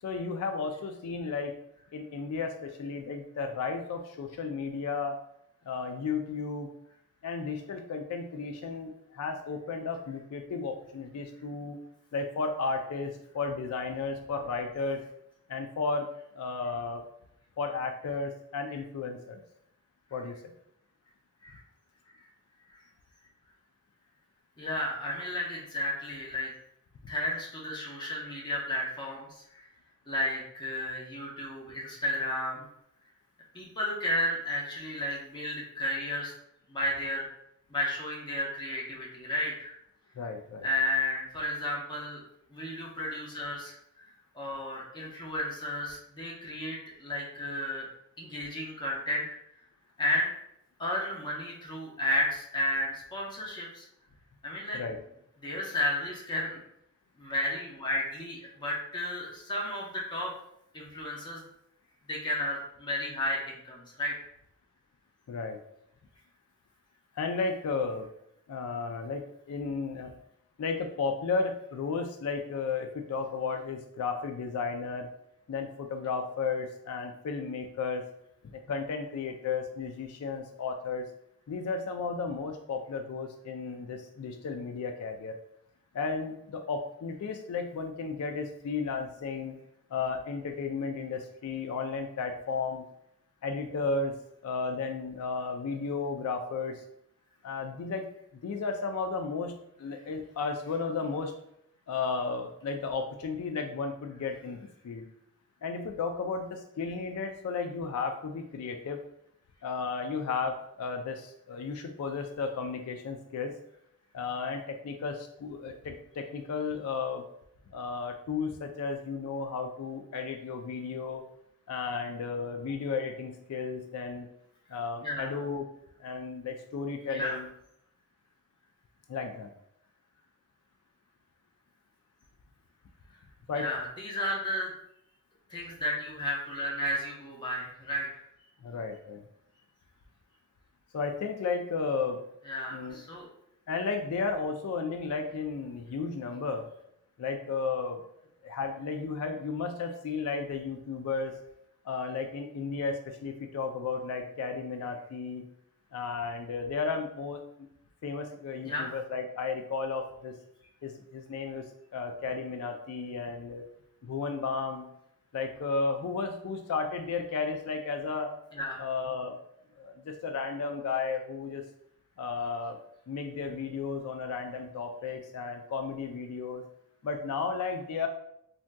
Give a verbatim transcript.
So you have also seen, like in India, especially, like the rise of social media, uh, YouTube, and digital content creation has opened up lucrative opportunities to, like, for artists, for designers, for writers, and for uh, for actors and influencers. What do you say? Yeah, I mean, like exactly, like thanks to the social media platforms like uh, YouTube, Instagram, people can actually like build careers by their by showing their creativity, right? Right, right. And for example, video producers or influencers, they create like uh, engaging content and earn money through ads and sponsorships. I mean, like Right. their salaries can vary widely, but uh, some of the top influencers, they can earn very high incomes, right? Right. And like uh, uh, like in uh, like the popular roles, like uh, if we talk about, is graphic designer, then photographers and filmmakers, like content creators, musicians, authors. These are some of the most popular roles in this digital media career. And the opportunities like one can get is freelancing, uh, entertainment industry, online platforms, editors, uh, then uh, videographers. Uh, these like these are some of the most, like, as one of the most, uh, like the opportunity like one could get in this field. And if you talk about the skill needed, so like you have to be creative. Uh, you have uh, this. Uh, you should possess the communication skills uh, and technical sco- uh, tech technical uh, uh, tools, such as you know how to edit your video and uh, video editing skills, then uh, Yeah, Adobe and like yeah. storytelling, like that. So I, Yeah, these are the things that you have to learn as you go by, right? right, right. So I think like, uh, Yeah, mm, so and like they are also earning like in huge number. Like uh, have like you have you must have seen like the YouTubers, uh, like in India, especially if we talk about like Carrie Minati, and uh, there are more famous uh, yeah, YouTubers. Like I recall of this, his his name is uh, Carrie Minati and Bhuvan Bam, like uh, who was who started their careers like as a yeah, uh, just a random guy who just uh, make their videos on a random topics and comedy videos. But now like they are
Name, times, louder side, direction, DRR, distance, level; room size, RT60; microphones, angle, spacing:
voice 1, 0.0-1.5 1.9-5.2 5.6-6.7 7.2-11.8 12.1-15.0 15.5-16.1 16.3-17.0 17.6-19.4 20.1-20.5 40.2-40.7 54.7-55.0 65.3-65.6 67.2-68.1 68.5-70.1 70.6-75.1 75.5-78.0 78.5-81.1 81.5-85.4 85.9-89.6 89.9-92.9 93.4-96.8 97.4-98.1 98.4-101.3 101.9-105.1 105.6-109.0 109.6-113.5 114.1-117.2 117.7-121.2 121.7-124.3 124.7-125.7 126.0-127.5 129.1-129.5 133.5-133.7 138.6-139.2 140.9-142.2 142.7-143.0 143.7-146.7 147.2-148.0 148.4-151.3 151.8-155.5 155.9-157.4 158.0-160.4 160.8-163.6 164.0-164.9 165.3-168.4 168.8-169.4 169.8-171.6 172.2-172.8 173.1-176.6 177.0-178.1, left 4 dB, 80° left, 6 dB, 0.3 m, -33 dB
voice 2, 24.6-26.5 27.1-29.7 30.1-32.7 33.5-36.3 36.7-37.2 37.7-39.7 40.6-42.2 42.5-44.0 44.3-47.9 48.2-49.4 50.0-50.3 50.8-53.8 54.4-54.8 55.4-56.6 57.2-60.3 60.7-61.4 62.1-64.1 125.0-125.3 127.1-127.4 133.5-134.7 135.5-138.2 142.5-143.3 158.6-158.9 168.5-168.8, left 1 dB, 20° left, -3 dB, 0.7 m, -33 dB
3.5 x 2.6 x 2.2 m, 0.76 s
head